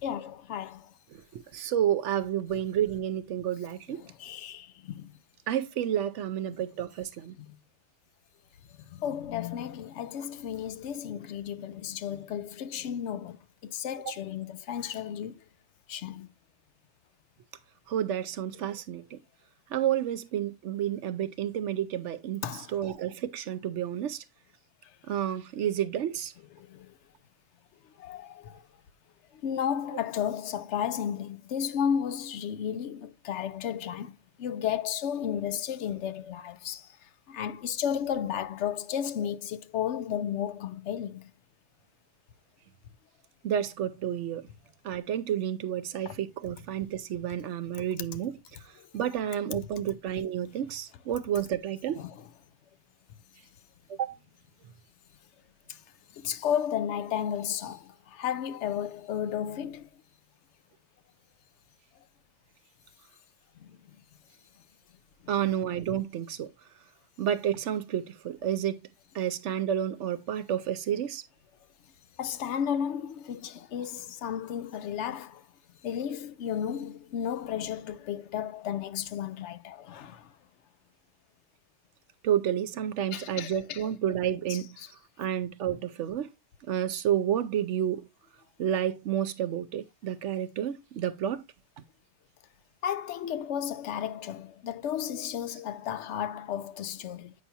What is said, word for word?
Yeah, hi. So, have you been reading anything good lately? I feel like I'm in a bit of a slump. Oh, definitely. I just finished this incredible historical fiction novel. It's set during the French Revolution. Oh, that sounds fascinating. I've always been been a bit intimidated by historical fiction, to be honest. Uh, is it dense? Not at all surprisingly. This one was really a character drama. You get so invested in their lives, and historical backdrops just makes it all the more compelling. That's good to hear. I tend to lean towards sci-fi or fantasy when I'm reading more, but I am open to trying new things. What was the title? It's called the Nightingale Song. Have you ever heard of it? Uh, no, I don't think so. But it sounds beautiful. Is it a standalone or part of a series? A standalone, which is something a relief, relief, you know, no pressure to pick up the next one right away. Totally. Sometimes I just want to dive in and out of ever. Uh, so, what did you like most about it? The character, the plot? I think it was a character, the two sisters at the heart of the story.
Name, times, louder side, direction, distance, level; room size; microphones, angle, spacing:
voice 1, 0.0-0.9 4.0-5.1 7.4-7.6 8.9-13.4 13.6-15.4 15.9-16.3 22.4-22.8 26.6-26.9 28.0-28.6 29.4-36.9 37.3-41.2 46.1-46.2 52.0-52.2 55.7-55.8 56.1-59.9 63.6-63.7 65.2-65.3 72.2-75.4 75.8-80.3 83.1-83.8 84.5-84.9 92.8-97.3, left 9 dB, 70° left, 0.9 m, -33 dB
voice 2, 1.1-4.0 5.5-7.4 14.1-14.2 17.9-19.2 19.7-22.4 22.7-24.2 25.1-26.3 43.4-44.4 44.8-48.4 48.9-52.0 53.9-54.2 65.3-66.5 67.2-68.8 69.1-71.2 82.2-84.8 85.2-86.3 86.7-88.1 88.6-91.4, right 10 dB, 75° right, 0.9 m, -30 dB
8.2 x 5.7 x 2.8 m
omnidirectional pair, 1.3 m